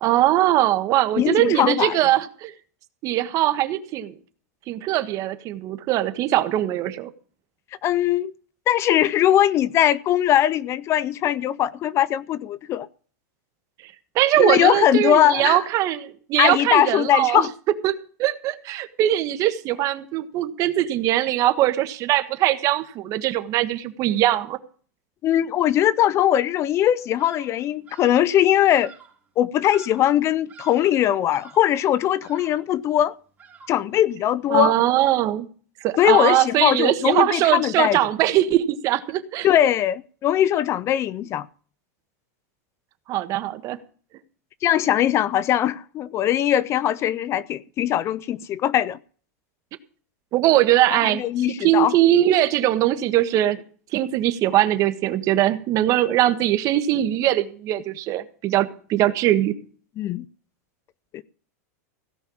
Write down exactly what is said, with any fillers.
哦，哇，我觉得引起你的这个倡导的。喜好还是挺挺特别的，挺独特的，挺小众的，有时候。嗯，但是如果你在公园儿里面转一圈儿，你就发会发现不独特。但是因为有我觉得就很多是也要看也要阿姨大看人咯。叔在唱。毕竟你是喜欢就不跟自己年龄啊，或者说时代不太相符的这种，那就是不一样了。嗯，我觉得造成我这种音乐喜好的原因，可能是因为我不太喜欢跟同龄人玩，或者是我周围同龄人不多，长辈比较多。哦，所以我的哦，喜好就所以你的喜容易被好受受他们带着。长辈影响。对，容易受长辈影响。好的好的。这样想一想，好像我的音乐偏好确实还挺挺小众、挺奇怪的。不过我觉得，哎，听听音乐这种东西，就是听自己喜欢的就行。觉得能够让自己身心愉悦的音乐，就是比较比较治愈。嗯。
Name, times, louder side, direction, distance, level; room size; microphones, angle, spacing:
voice 1, 0.0-2.5 3.0-4.2 4.7-7.1 14.1-17.5 17.8-24.6 34.5-35.5 35.8-39.5 43.1-43.8 50.3-53.6 53.9-59.5, right 13 dB, 40° right, 1.5 m, -21 dB
voice 2, 1.2-2.0 7.8-8.3 8.7-12.9 14.4-15.6 16.4-17.5 25.2-28.9 29.4-33.1 33.7-34.7 36.0-38.0 39.4-41.5 44.6-49.0 50.9-52.0 60.0-60.2 61.1-61.2, left 11 dB, 35° left, 0.5 m, -20 dB
Bird vocalization bird call bird song, 27.2-27.6 27.9-28.3 28.7-29.2 29.6-30.2 30.5-31.0 31.3-31.8 32.2-32.7 33.4-33.9, right 6 dB, 20° right, 4.0 m, -47 dB
16.5 x 5.8 x 8.6 m
supercardioid pair, 135°, 9 cm